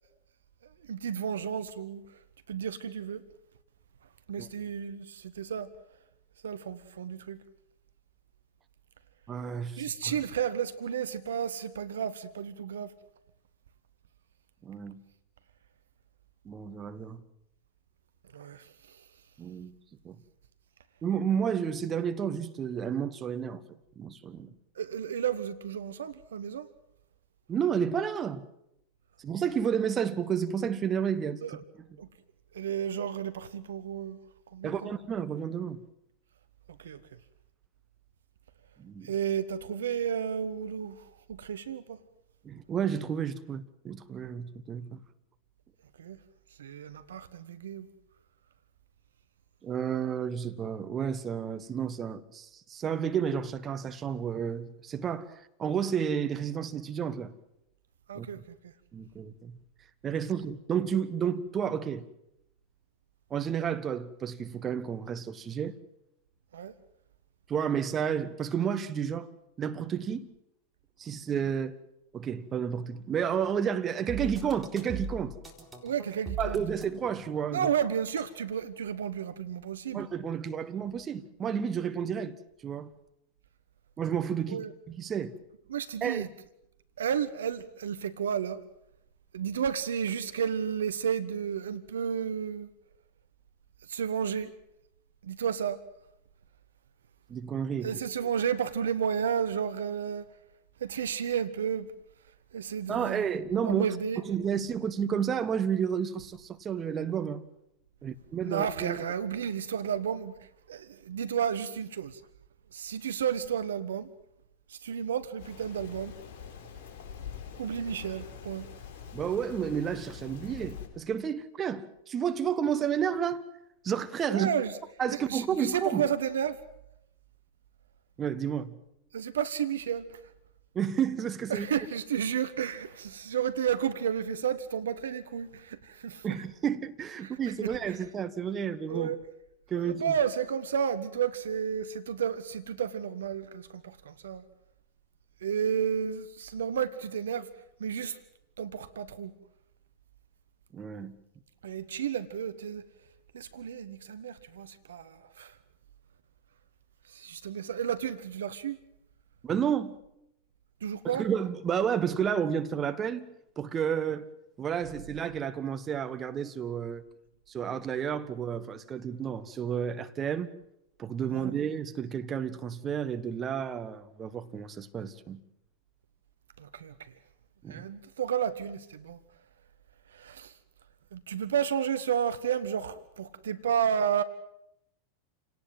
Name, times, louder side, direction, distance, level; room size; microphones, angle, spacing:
voice 1, 0.8-2.0 2.5-3.2 4.3-5.7 6.4-7.4 9.8-12.9 18.3-19.0 24.8-26.7 31.4-31.6 32.0-32.1 32.5-34.2 34.5-34.9 36.8-37.0 39.0-42.0 46.0-46.2 46.6-47.9 58.1-58.7 66.5-66.7 75.8-76.6 77.5-80.1 84.5-84.7 85.7-86.3 87.0-88.6 89.3-92.7 93.9-94.5 95.2-95.8 97.8-100.2 100.8-101.9 102.5-103.3 103.7-104.2 108.4-110.3 110.7-112.2 112.7-114.1 114.7-116.1 117.6-118.7 124.3-124.7 125.1-126.6 129.1-130.2 131.5-136.2 137.2-138.0 138.9-139.2 139.8-144.4 145.4-147.5 147.8-148.2 148.6-149.3 151.6-152.8 153.3-155.6 157.1-158.8 160.8-161.2 171.3-171.5 176.6-177.1 177.7-179.2 180.1-180.5 181.1-184.2, right 8 dB, 65° right, 1.1 m, -32 dB
voice 2, 9.3-10.1 14.6-15.0 16.4-17.2 19.4-19.7 20.0-20.2 21.0-23.6 24.0-24.5 27.5-28.4 29.2-31.4 34.6-35.8 38.8-39.1 42.4-45.0 49.6-57.3 58.1-58.3 58.9-59.6 60.0-62.1 63.3-65.8 67.5-69.3 69.6-70.3 71.0-71.8 72.1-75.4 76.4-77.7 79.9-82.3 82.6-82.9 84.0-85.3 86.0-86.3 97.3-98.0 102.9-103.9 104.2-107.5 108.0-109.0 119.1-123.4 123.8-124.5 125.0-126.0 128.2-128.8 130.7-131.7 136.2-139.1 139.7-140.0 150.7-151.2 159.4-159.9 161.0-163.3 163.6-164.3 164.6-167.0 167.5-170.5 171.0-175.4 177.6-177.9, right 8 dB, 25° right, 1.4 m, -31 dB
sound 1, 73.9-78.4, right 3 dB, 5° right, 4.2 m, -40 dB
Rain, 115.4-120.9, left 7 dB, 45° left, 4.3 m, -44 dB
28.5 x 18.0 x 7.8 m
figure-of-eight pair, 90°, 0 cm